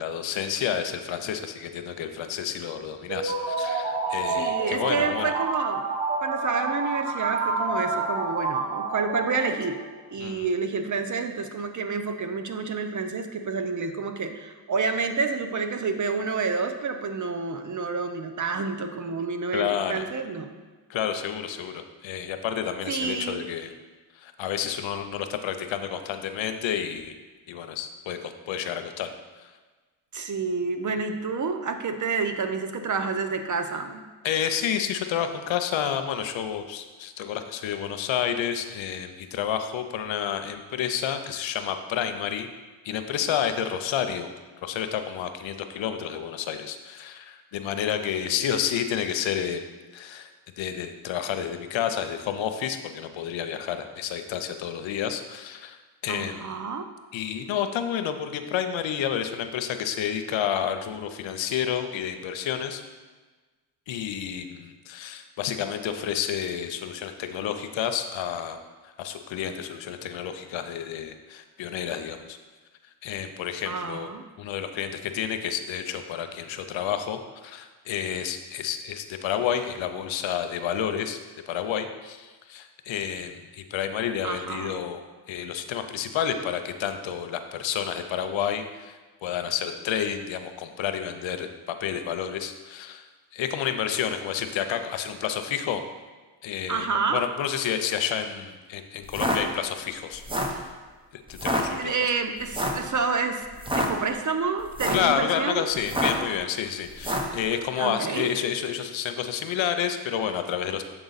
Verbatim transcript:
la docencia es el francés, así que entiendo que el francés sí lo, lo dominás. Eh, Sí, qué es bueno, qué que fue bueno. como, cuando estaba en la universidad fue como eso, como bueno, ¿cuál, cuál voy a elegir? Mm, Y elegí el francés, entonces como que me enfoqué mucho, mucho en el francés, que pues el inglés como que, obviamente se supone que soy B uno, B dos, pero pues no, no lo domino tanto como domino el, el claro, francés, no. claro, seguro, seguro. Eh, y aparte también es el hecho de Sí, que a veces uno no lo está practicando constantemente y, y bueno, es- puede, cos- puede llegar a costar. sí, bueno, ¿y tú a qué te dedicas? Me dices que trabajas desde casa. Eh, sí, sí, yo trabajo en casa. Bueno, yo, si te acordás que soy de Buenos Aires eh, y trabajo para una empresa que se llama Primary y la empresa es de Rosario. Rosario está como a quinientos kilómetros de Buenos Aires. De manera que sí o sí tiene que ser eh, de, de trabajar desde mi casa, desde home office, porque no podría viajar esa distancia todos los días. Ajá. Eh, y no, está bueno porque Primary, a ver, es una empresa que se dedica al rubro financiero y de inversiones. Y básicamente ofrece soluciones tecnológicas a, a sus clientes, soluciones tecnológicas de, de pioneras, digamos. Eh, por ejemplo, Ah, uno de los clientes que tiene, que es de hecho para quien yo trabajo, es, es, es de Paraguay, es la Bolsa de Valores de Paraguay, eh, y Primary le ha ajá. vendido eh, los sistemas principales para que tanto las personas de Paraguay puedan hacer trading, digamos, comprar y vender papeles, valores. Es como una inversión, es como decirte acá, hacer un plazo fijo. Eh, bueno, Ajá. no sé si, si allá en, en- en Colombia hay plazos fijos. Te, te- te consulto de paso. Eh, es- eso es tipo préstamo de Claro, claro, una cosa inversión. así, bien, muy bien, sí, sí. Eh, es como, Ok. hace- ellos, ellos- ellos hacen cosas similares, pero bueno, a través de los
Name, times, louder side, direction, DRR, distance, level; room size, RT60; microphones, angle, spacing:
voice 1, 0.0-5.3 10.2-10.5 19.5-20.0 20.9-23.7 24.1-27.1 27.5-29.1 29.4-29.5 34.2-42.5 42.8-44.3 44.6-50.3 50.6-55.8 56.0-56.6 57.1-62.8 63.9-68.6 68.8-72.4 73.0-74.1 74.4-81.2 81.5-85.0 85.3-93.1 93.3-95.8 96.4-96.9 97.1-100.2 101.1-101.9 104.9-110.8, left 9 dB, 75° left, 8 dB, 0.7 m, -30 dB
sound 1, 3.1-9.9, right 3 dB, 70° right, 1.1 m, -29 dB
voice 2, 4.4-5.9 6.2-9.8 10.1-20.5 22.9-23.4 30.1-34.0 56.1-56.9 73.7-74.2 84.2-84.8 96.7-97.3 101.8-103.4 103.8-105.6 107.8-108.3, right 4 dB, 40° right, 7 dB, 0.6 m, -29 dB
sound 2, 99.0-99.4 100.1-100.6 101.3-101.6 102.5-102.8 103.5-103.9 104.6-105.1 105.8-106.3 107.0-107.3, equal, 10° right, 0.9 m, -26 dB
7.4 x 3.9 x 4.0 m, 1.3 s
supercardioid pair, 55°, 47 cm